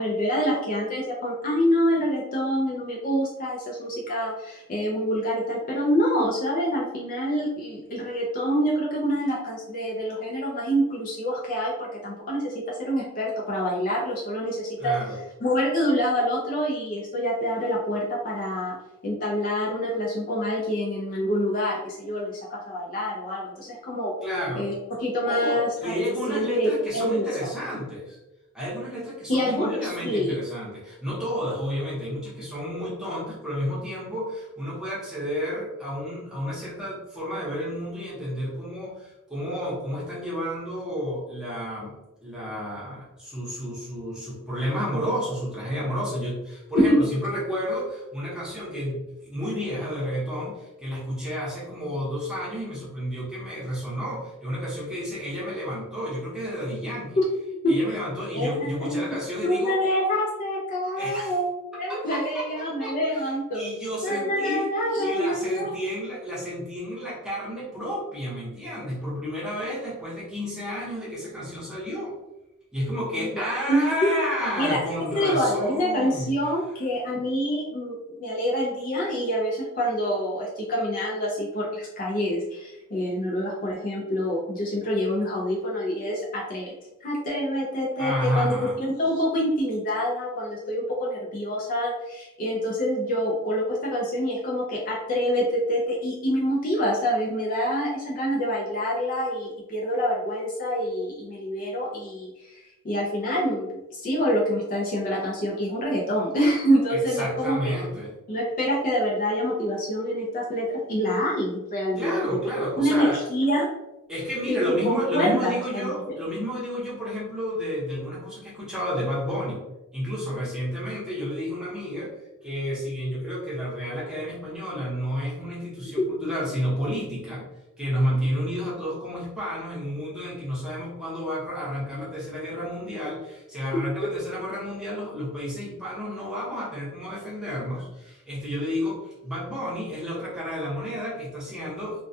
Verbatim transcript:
A ver, yo era de las que antes decía como: "Ay, no, el reguetón, no me gusta, esa es música, eh, muy vulgar y tal", pero no, ¿sabes? Al final, y el reguetón yo creo que es una de las can de de los géneros más inclusivos que hay, porque tampoco necesitas ser un experto para bailarlo, solo necesitas Claro, moverte de un lado al otro y esto ya te abre la puerta para entablar una relación con alguien en algún lugar, qué sé yo, le sacas a bailar o algo. Entonces es como, claro. eh, un poquito O más hay algunas accesible letras que son en eso. interesantes. Hay algunas letras que Y son algunos genuinamente sí. interesantes. No todas, obviamente. Hay muchas que son muy tontas, pero al mismo tiempo uno puede acceder a, un, a una cierta forma de ver el mundo y entender cómo, cómo, cómo están llevando la, la, su- su- su- sus problemas amorosos, su tragedia amorosa. Yo, por ejemplo, Ujú. siempre recuerdo una canción que muy vieja de reggaetón que la escuché hace como dos años y me sorprendió que me resonó. Es una canción que dice: "Ella me levantó", yo creo que es de Daddy Yankee. Ella me levantó y yo yo escuché la canción y Tú me digo dejaste caer, pero ella me levantó. y yo Na, na, na, sentí la na, na, sentí en la la sentí en la carne propia, ¿me entiendes? Por primera vez después de quince años de que esa canción salió. Y es como que, Guau. ¡ah! Mira, ¿qué Con te digo algo? Hay una razón. canción que a mí mm, me alegra el día y a veces cuando estoy caminando así por las calles eh, noruegas, por ejemplo, yo siempre llevo mis audífonos y es Atrévete. Atrévete, tete. Cuando me Ajá. siento un poco intimidada, cuando estoy un poco nerviosa, y entonces yo coloco esta canción y es como que Atrévete, tete, y, y me motiva, ¿sabes? Me da esas ganas de bailarla y, y pierdo la vergüenza y, y me libero y y al final mm, sigo lo que me está diciendo la canción y es un reggaetón. Entonces es como que Exactamente. no esperas que de verdad haya motivación en estas letras y la hay realmente, Claro, porque es claro. O una sea, energía es que que mira, lo te mismo lo mismo concuerda digo yo realmente. lo mismo digo yo, por ejemplo, de de algunas cosas que he escuchado de Bad Bunny. Incluso recientemente yo le dije a una amiga que si bien yo creo que la Real Academia Española no es una institución cultural, sino política, que nos mantiene unidos a todos como hispanos en un mundo en el que no sabemos cuándo va a arra- arrancar la Tercera Guerra Mundial. Si arranca la Tercera Guerra Mundial, los los países hispanos no vamos a tener cómo defendernos. Este, yo le digo, Bad Bunny es la otra cara de la moneda que está haciendo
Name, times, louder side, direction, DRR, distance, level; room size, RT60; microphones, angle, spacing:
voice 1, 0.0-15.0 15.4-18.7 19.0-24.1 24.6-24.7 25.0-26.0 26.3-27.5 29.3-30.4 46.7-47.1 57.2-57.3 57.6-57.7 58.3-59.1 59.4-63.7 64.0-65.7 73.2-74.1 74.6-74.8 75.1-86.7 87.0-88.7 89.0-107.6 108.3-112.4 112.8-113.7 114.5-115.9, equal, 40° left, -4 dB, 0.4 m, -26 dB
voice 2, 14.8-15.2 24.2-24.7 25.3-28.2 28.5-42.0 42.2-49.0 49.2-57.2 57.7-59.8 61.0-61.3 61.9-63.2 63.5-64.7 65.0-72.1 72.7-76.3 88.0-88.7 106.9-108.1 112.0-113.2 114.1-119.6 119.9-122.1 122.4-127.4 127.8-142.0, equal, 5° right, -7 dB, 0.8 m, -31 dB
2.3 x 2.2 x 2.6 m, 0.95 s
head